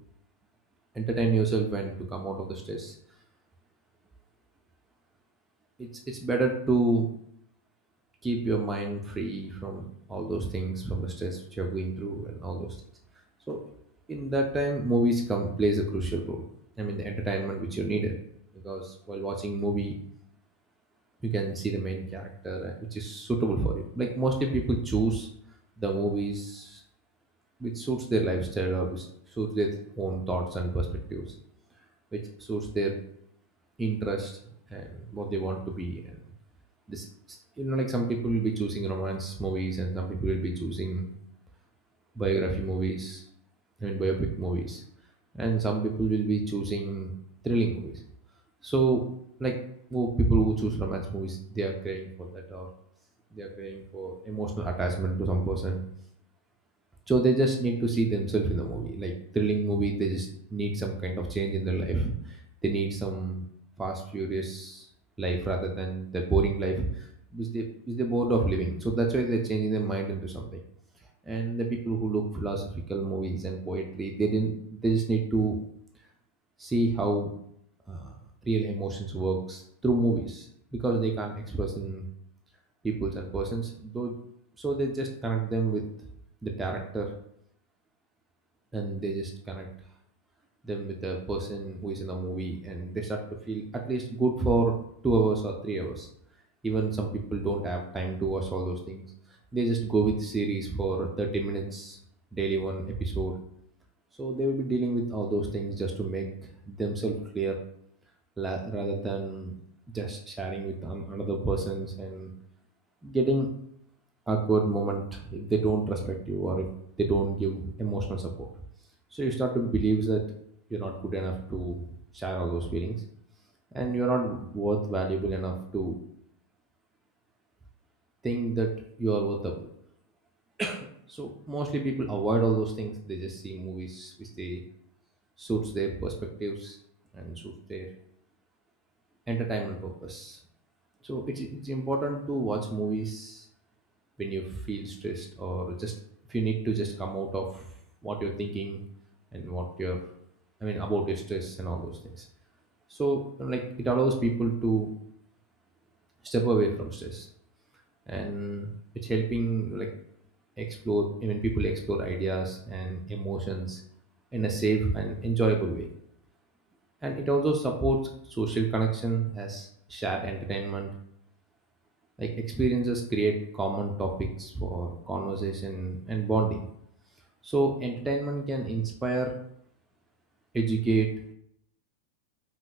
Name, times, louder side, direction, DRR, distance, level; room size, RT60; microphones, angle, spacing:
voice 1, 0.9-2.9 5.8-7.1 8.2-12.8 13.5-13.6 14.1-16.4 16.8-18.2 18.5-19.9 21.2-25.3 25.8-26.8 27.6-29.1 29.4-31.3 32.1-33.0 33.8-34.4 34.7-36.2 36.9-41.1 42.2-43.2 43.8-44.8 45.3-47.1 47.4-48.0 48.6-49.0 49.4-49.6 49.9-52.7 53.3-55.8 57.1-63.4 63.8-64.9 65.2-70.6 71.2-75.6 76.6-77.3 77.9-78.1 78.4-80.5 80.7-82.1 82.8-84.2 84.6-85.8 86.4-87.1 88.7-89.7 90.6-93.2 93.5-94.8 95.0-96.1 96.6-99.0 99.5-102.0 102.3-103.3 104.2-106.3 106.7-107.6 108.4-109.5 109.9-112.3 113.0-113.5 114.3-116.7 117.0-118.5 119.1-120.2 120.7-121.8 122.1-123.0 123.7-126.0 128.2-128.7 129.0-129.7 130.6-134.6 135.4-136.1 136.4-136.8 137.1-137.9 139.3-140.4 141.0-143.5 144.2-145.9 146.3-147.7 148.0-148.8 149.3-150.0 150.6-152.3 152.9-154.9 156.2-157.3 158.1-158.7 159.0-159.9 160.6-163.8 164.3-165.9 167.0-170.9 172.2-176.6 177.4-179.4 180.5-181.1, right 3 dB, 10° right, 1 dB, 0.5 m, -29 dB
5.1 x 2.7 x 2.3 m, 0.72 s
figure-of-eight pair, 90°, 0 cm